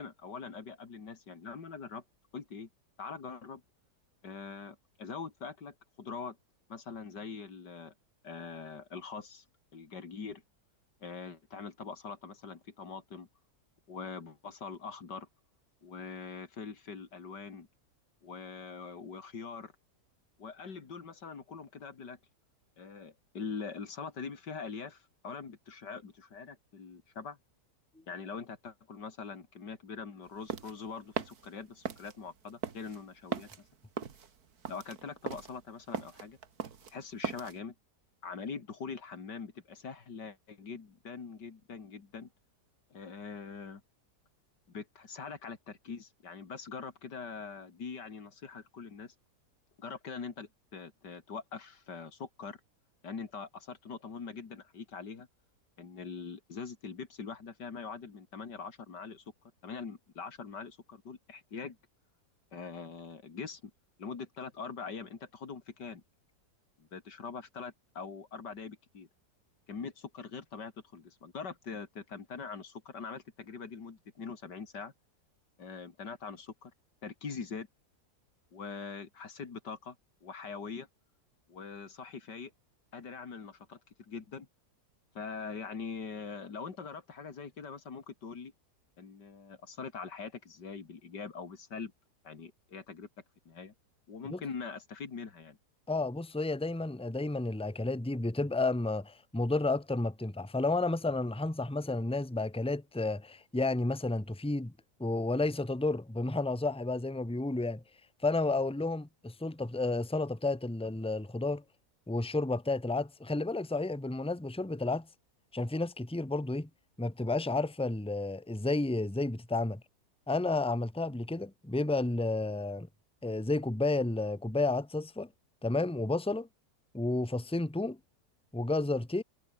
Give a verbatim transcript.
اولا ابيع قبل الناس. يعني لما انا جربت قلت ايه، تعالى جرب آه، ازود في اكلك خضروات مثلا زي ال- آه، الخس، الجرجير، آه، تعمل طبق سلطه مثلا فيه طماطم وبصل اخضر وفلفل الوان و- وخيار، وقلب دول مثلا وكلهم كده قبل الاكل. آه، ال- السلطه دي فيها الياف، اولا بتشع- بتشعرك بالشبع. يعني لو انت هتاكل مثلا كميه كبيره من الرز، الرز برضه فيه سكريات بس سكريات معقده غير انه نشويات مثلا. لو اكلت لك طبق سلطه مثلا او حاجه تحس بالشبع جامد. عمليه دخول الحمام بتبقى سهله جدا جدا جدا. آه، بتساعدك على التركيز. يعني بس جرب كده، دي يعني نصيحه لكل الناس. جرب كده ان انت ت- ت- توقف آه، سكر. لان انت اثرت نقطه مهمه جدا احييك عليها، ان ال- ازازه البيبسي الواحده فيها ما يعادل من ثمانية ل عشر معالق سكر. ثمانية ل عشر معالق سكر دول احتياج آه، جسم لمده ثلاث او اربع ايام. انت بتاخدهم في كان، بتشربها في ثلاث او اربع دقائق بالكتير. كميه سكر غير طبيعيه تدخل جسمك. جرب ت- ت- تمتنع عن السكر. انا عملت التجربه دي لمده اثنين وسبعين ساعه. آه، امتنعت عن السكر، تركيزي زاد وحسيت بطاقه وحيويه وصاحي فايق، قادر اعمل نشاطات كتير جدا. فيعني آه، لو انت جربت حاجه زي كده مثلا ممكن تقول لي ان آه، اثرت على حياتك ازاي، بالايجاب او بالسلب. يعني هي تجربتك في النهايه بص، وممكن استفيد منها يعني. اه بص، هي دايما دايما الاكلات دي بتبقى م- مضره اكتر ما بتنفع. فلو انا مثلا هنصح مثلا الناس باكلات آه، يعني مثلا تفيد و- وليس تضر بمعنى صح بقى زي ما بيقولوا يعني. فانا بقول لهم السلطه بت- آه، السلطه بتاعت ال- ال- الخضار، والشوربه بتاعت العدس. خلي بالك صحيح بالمناسبه شوربه العدس، عشان في ناس كتير برضو ايه ما بتبقاش عارفه ال- ازاي ازاي بتتعمل. انا عملتها قبل كده. بيبقى ال- آه، زي كوبايه ال- كوبايه عدس اصفر، تمام، وبصلة وفصين توم وجزرتين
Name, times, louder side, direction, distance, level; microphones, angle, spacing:
voice 1, 0.0-2.0 2.3-2.7 3.0-3.6 4.2-6.4 6.7-7.9 8.2-9.4 9.7-10.4 11.0-13.3 13.9-15.3 15.8-17.7 18.2-19.7 20.4-22.2 22.8-27.4 28.1-33.6 34.7-36.4 36.9-37.7 38.2-42.3 42.9-43.8 44.7-49.1 49.8-52.6 53.0-55.3 55.8-59.2 59.6-61.8 62.5-63.7 64.0-66.0 66.8-69.1 69.7-74.9 75.6-76.7 77.0-77.7 78.5-80.0 80.2-80.9 81.5-82.5 82.9-84.5 85.1-88.5 89.0-91.9 92.2-93.1 93.4-93.7 94.1-95.6, left 5 dB, 85° left, 3.1 m, -43 dB
sound 1, 30.2-37.6, right 7 dB, 65° right, 2.1 m, -40 dB
voice 2, 95.9-104.7 105.0-107.8 108.2-111.6 112.1-115.1 115.5-116.7 117.0-119.8 120.3-122.9 123.2-125.3 125.6-126.5 126.9-128.0 128.5-129.2, left 2 dB, 5° left, 1.5 m, -31 dB
omnidirectional pair, 1.8 m